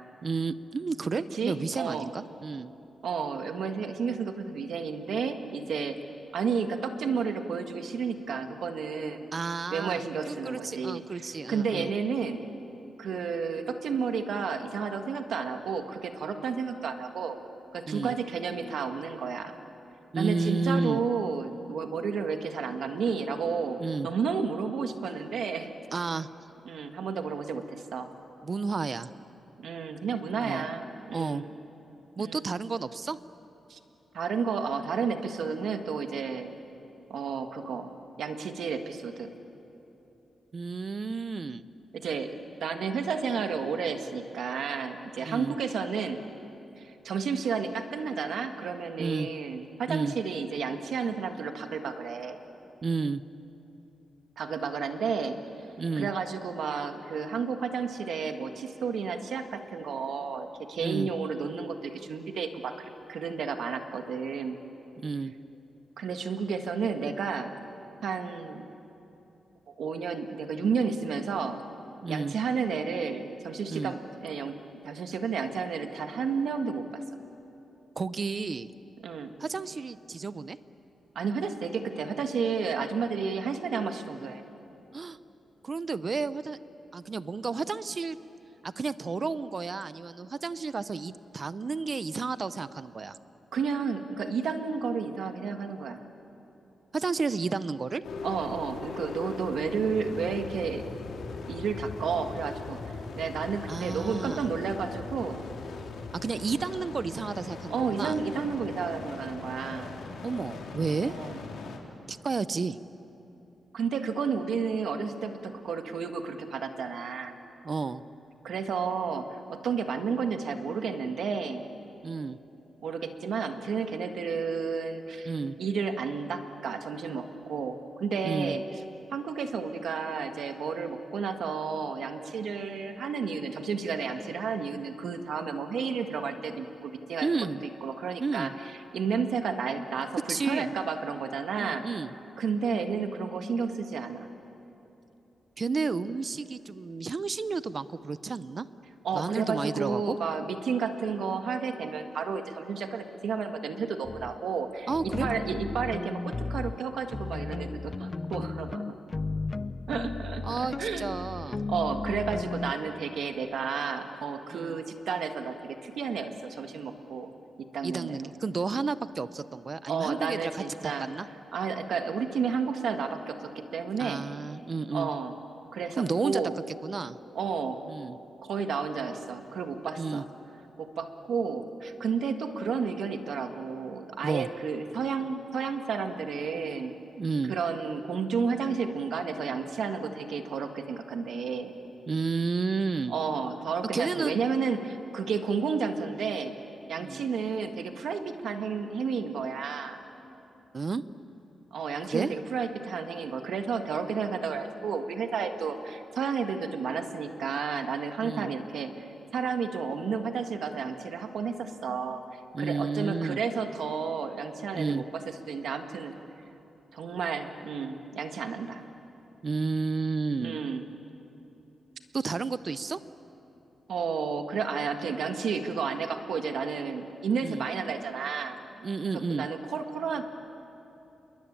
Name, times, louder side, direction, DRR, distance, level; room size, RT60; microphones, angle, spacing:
voice 1, 0.2-2.7 9.3-10.0 10.3-11.9 17.9-18.1 20.1-21.0 23.8-24.1 25.9-26.3 28.4-29.1 30.4-30.7 31.1-31.4 32.2-33.2 40.5-41.7 45.2-45.5 49.0-49.3 49.9-50.1 52.8-53.2 55.8-56.1 60.8-61.1 65.0-65.3 72.0-72.3 73.7-73.9 78.0-78.7 79.4-80.6 84.9-85.2 85.6-86.6 86.9-88.2 88.6-93.2 96.9-98.0 103.7-104.5 106.1-108.2 110.2-111.2 112.1-112.8 117.6-118.0 122.0-122.4 125.2-125.6 128.2-128.5 137.2-137.6 138.2-138.5 140.3-140.7 141.6-142.1 145.6-148.7 149.1-150.2 154.9-155.3 160.4-161.6 164.5-164.8 167.8-171.3 174.0-175.1 176.0-176.4 176.8-177.2 177.9-178.2 180.0-180.2 184.2-184.5 187.2-187.5 192.1-193.2 193.9-194.4 197.0-197.2 200.7-201.0 202.1-202.3 208.2-208.5 212.5-213.4 214.7-215.0 219.4-220.6 222.1-223.0 227.4-227.7 228.8-229.5, right 4 dB, 40° right, 14 dB, 0.7 m, -31 dB
voice 2, 1.3-2.1 3.0-6.0 6.3-9.3 9.7-12.4 13.0-17.4 17.7-19.6 20.2-23.8 24.0-25.7 26.7-28.1 29.6-31.5 32.2-32.5 33.7-33.8 34.1-36.5 37.1-37.9 38.2-39.3 41.9-46.2 46.8-52.4 54.4-55.4 56.0-64.6 66.0-67.6 68.0-68.6 69.7-71.6 72.1-74.6 74.8-76.8 79.0-79.3 81.2-84.4 93.5-96.0 98.2-100.8 101.5-105.4 107.7-110.0 111.1-111.4 113.7-117.3 118.4-121.7 122.8-125.3 125.6-128.6 129.1-137.3 137.8-138.5 138.9-141.8 142.4-144.3 149.0-158.9 159.9-161.1 161.7-167.3 167.6-168.2 169.9-171.1 171.5-174.2 174.9-175.3 175.7-176.5 177.4-177.8 178.4-180.3 180.8-186.9 187.5-191.7 193.1-196.5 196.9-200.0 201.7-212.2 212.6-216.2 216.9-218.8 220.4-220.9 223.9-228.6 229.3-230.3, right 5 dB, 80° right, 6 dB, 1.7 m, -32 dB
sound 1, 98.0-111.8, left 4 dB, 85° left, 2.8 m, -40 dB
sound 2, 154.0-154.3 154.9-156.8 157.1-162.7, left 3 dB, 25° left, 0.5 m, -35 dB
28.0 x 22.5 x 8.8 m, 3.0 s
cardioid pair, 110°, 0 cm